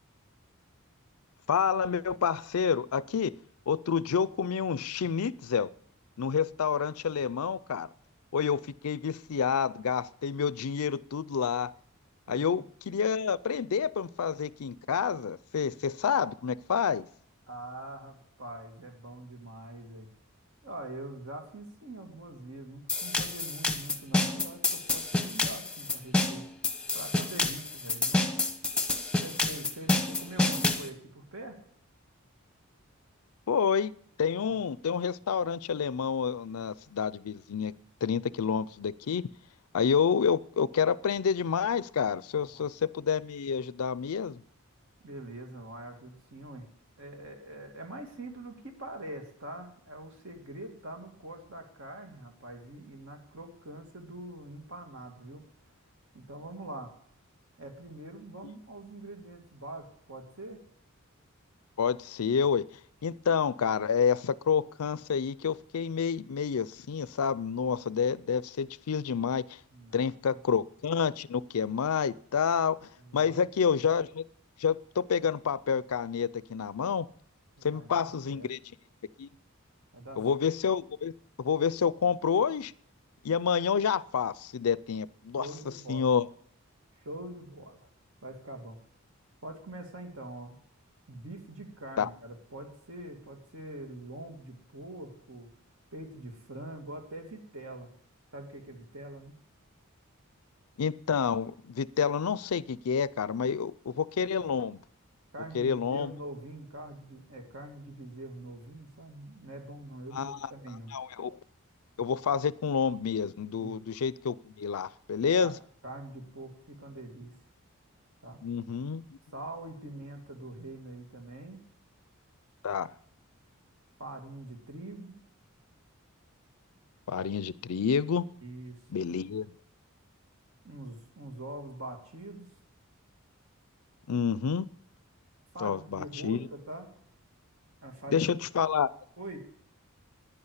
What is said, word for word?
Fala, meu parceiro. Aqui, outro dia eu comi um schnitzel num restaurante alemão, cara. Oi, eu fiquei viciado, gastei meu dinheiro tudo lá. Aí eu queria aprender para me fazer aqui em casa. Você sabe como é que faz? Ah, rapaz, é bom demais, velho. Ó, eu já fiz sim algumas vezes, não costumo fazer muito, muito não, mas eu posso te ajudar assim com receita. Pra fazer isso, velho. Você, você, você comeu alguma coisa aqui por perto? Foi. Tem um, tem um restaurante alemão eh, na cidade vizinha, trinta quilômetros daqui. Aí eu, eu, eu quero aprender demais, cara. Se, eu- se você puder me ajudar mesmo. Beleza, vai, ajudo sim, ué. É, é, é é mais simples do que parece, tá? É o segredo tá no corte da carne, rapaz, e, e na crocância do empanado, viu? Então vamos lá. É, primeiro vamos aos ingredientes básicos, pode ser? Pode ser, ué. Então, cara, é essa crocância aí que eu fiquei meio, meio assim, sabe? Nossa, de- deve ser difícil demais. O trem ficar crocante, não queimar e tal. Mas aqui eu já, já, já tô pegando papel e caneta aqui na mão. Você me Vai dar passa os certo, ingredientes aqui. vai dar Eu vou ver certo. se eu, vou ver eu vou ver se eu compro hoje e amanhã eu já faço, se der tempo. Show Nossa de bola. Senhora. Show de bola. Vai ficar bom. Pode começar então, ó. Bife de carne, Tá. cara. Pode ser, pode ser lombo de porco, peito de frango, ou até vitela. Sabe o que que é vitela, né? Então, vitela, eu não sei o que que é, cara, mas eu, eu vou querer lombo. Vou Carne de querer bezerro lombo. novinho, carne de, é carne de bezerro novinho, sabe? Não é bom não, eu não gosto Ah, também não. não, eu, eu vou fazer com lombo mesmo, do, do jeito que eu comi lá, beleza? Car- Carne de porco fica uma delícia, tá? Uhum, Sal e pimenta do reino aí também, tá. farinha de trigo, Farinha de trigo, isso, beleza. uns, uns ovos batidos, Uhum, só os farinha de rosca, batidos. tá? A Deixa farinha eu te de... falar, Oi?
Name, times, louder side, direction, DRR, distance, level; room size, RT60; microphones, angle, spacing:
voice 1, 1.5-3.3 3.7-5.7 6.2-7.9 8.3-11.7 12.3-17.1 33.5-33.9 34.2-37.7 38.0-39.2 39.7-44.4 61.8-62.6 63.0-69.6 69.9-72.8 73.1-74.2 74.6-77.1 77.6-78.6 79.2-79.3 80.2-81.1 81.4-82.7 83.2-85.5 85.9-86.2 92.0-92.1 100.8-103.7 104.0-104.8 105.5-106.1 110.1-110.5 110.9-111.4 112.0-115.6 118.4-119.2 122.6-122.9 127.1-128.3 128.9-129.5 134.1-134.7 135.6-136.5 138.1-138.9, left 6 dB, 90° left, 19 dB, 0.5 m, -28 dB
voice 2, 12.3-12.6 17.5-20.1 20.6-26.5 26.9-28.3 29.1-31.6 34.4-34.6 42.4-42.7 45.0-46.7 47.0-55.4 56.1-56.9 57.6-60.6 69.7-70.4 73.0-73.4 77.6-78.5 79.9-80.2 85.4-86.1 87.0-87.9 88.2-88.8 89.4-90.6 91.1-95.5 95.9-97.9 98.3-99.4 103.4-103.5 105.3-110.9 113.6-113.8 115.4-115.6 115.8-117.4 118.2-118.4 119.3-121.6 124.0-125.2 128.4-128.8 130.6-132.5 135.5-136.9 137.8-138.3 139.2-139.4, right 1 dB, 70° right, 3 dB, 2.5 m, -44 dB
sound 1, 22.9-30.9, left 2 dB, 5° left, 0.9 m, -29 dB
10.0 x 9.7 x 8.1 m, 0.63 s
head